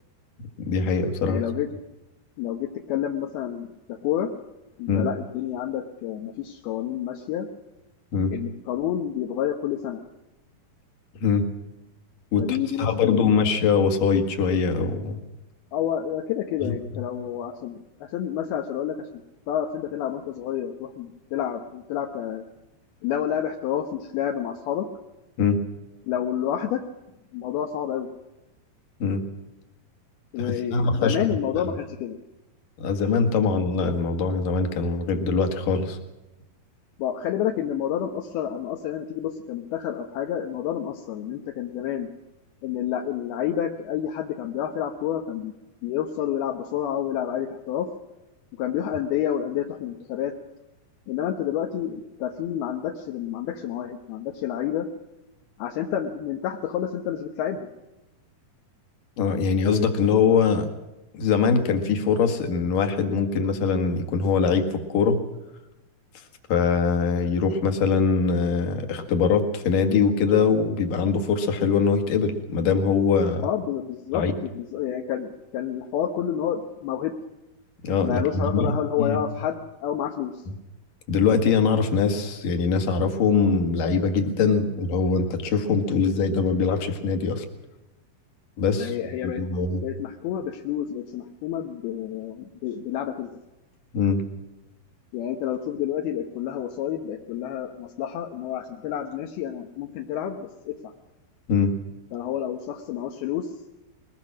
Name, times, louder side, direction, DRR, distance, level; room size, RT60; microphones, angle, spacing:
voice 1, 0.6-1.4 4.9-5.1 8.1-8.3 11.2-11.5 12.3-15.2 16.6-16.7 25.4-25.6 29.0-29.2 30.4-31.2 32.8-36.0 59.2-60.7 61.1-65.2 66.5-73.5 74.1-74.3 77.8-79.2 81.1-87.5 88.6-89.0 89.4-89.8 93.9-94.2 101.5-101.7, left 5 dB, 60° left, 6 dB, 3.3 m, -22 dB
voice 2, 1.2-1.7 2.4-4.3 4.8-7.5 8.3-10.0 12.4-13.4 15.7-19.2 19.5-22.4 23.0-24.9 26.1-26.8 27.3-28.1 30.3-32.2 37.0-42.1 42.6-45.5 45.8-47.9 48.6-50.3 51.1-54.9 55.6-57.7 73.4-77.1 78.0-80.3 88.8-89.4 89.8-93.3 95.1-100.8 102.1-103.5, left 10 dB, 80° left, 3 dB, 2.9 m, -29 dB
21.5 x 20.0 x 6.1 m, 0.97 s
omnidirectional pair, 4.5 m